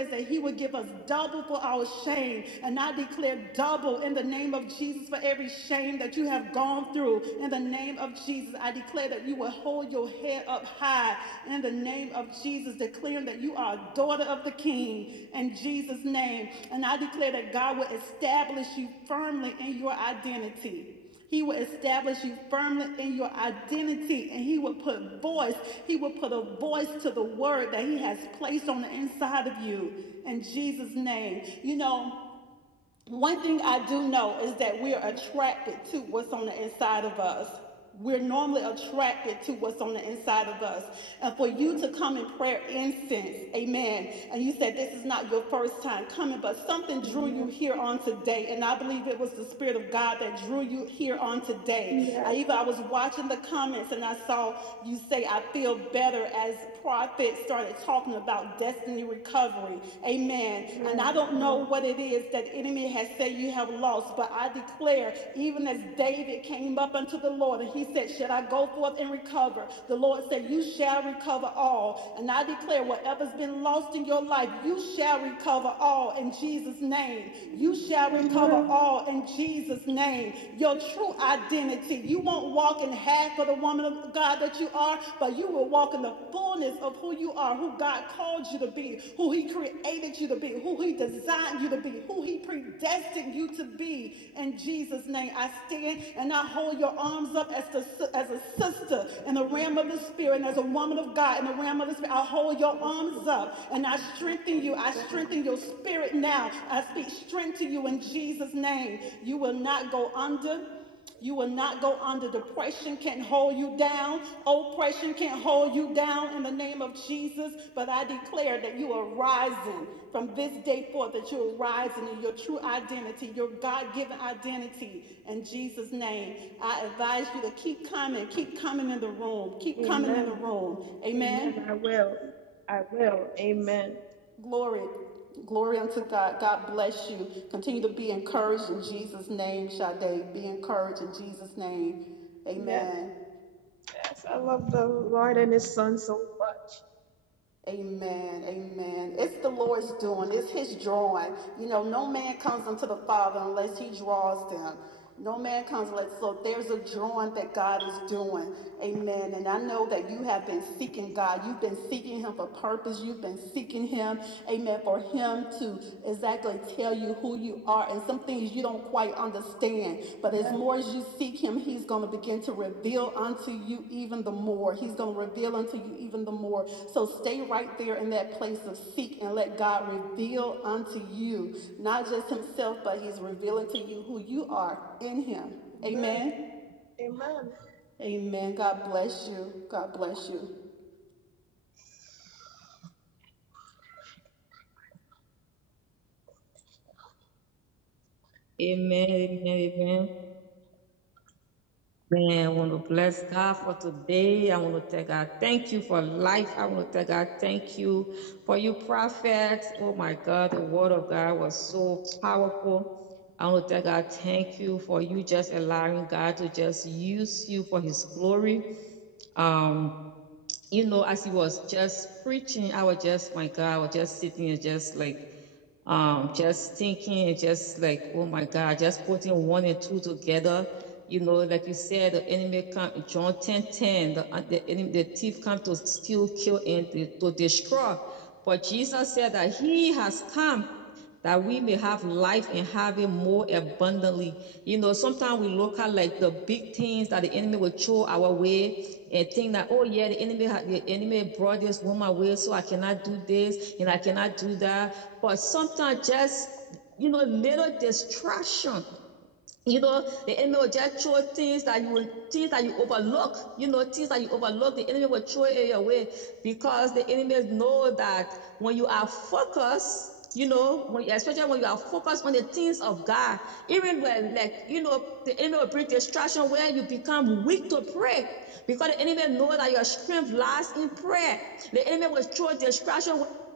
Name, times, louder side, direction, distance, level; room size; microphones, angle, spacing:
voice 1, 0.0-20.8 21.3-29.9 30.2-32.2 33.1-37.5 37.9-56.6 56.8-110.6 111.2-119.9 120.1-131.6 134.4-134.9 135.4-142.0 142.5-143.1 147.7-154.8 155.2-185.5 185.8-186.3 188.0-190.5, right 2 dB, 15° right, 3.4 m, -30 dB
voice 2, 47.1-47.5 51.9-52.4 60.7-61.6 77.4-77.8 78.1-78.7 99.5-99.6 102.8-102.9 103.8-104.1 104.5-104.6 104.9-105.2 105.9-106.2 109.0-109.1 129.8-130.4 131.1-132.3 132.7-134.0 142.5-142.9 143.9-146.8 157.8-157.9 170.3-170.6 185.8-186.2 187.0-187.6 192.0-192.8 193.5-194.2 197.0-197.1 210.5-210.6 212.0-212.2 270.3-270.4, right 14 dB, 75° right, 0.8 m, -30 dB
voice 3, 198.6-200.1 202.1-212.0 212.2-212.8 213.4-218.6 219.4-219.9 220.7-225.1 225.9-230.7 231.1-240.6 241.2-256.4 257.0-258.8 259.7-262.1 262.3-268.3 268.6-270.1 270.3-283.2, right 8 dB, 55° right, 1.4 m, -26 dB
28.5 x 22.0 x 9.2 m
cardioid pair, 90°, 30 cm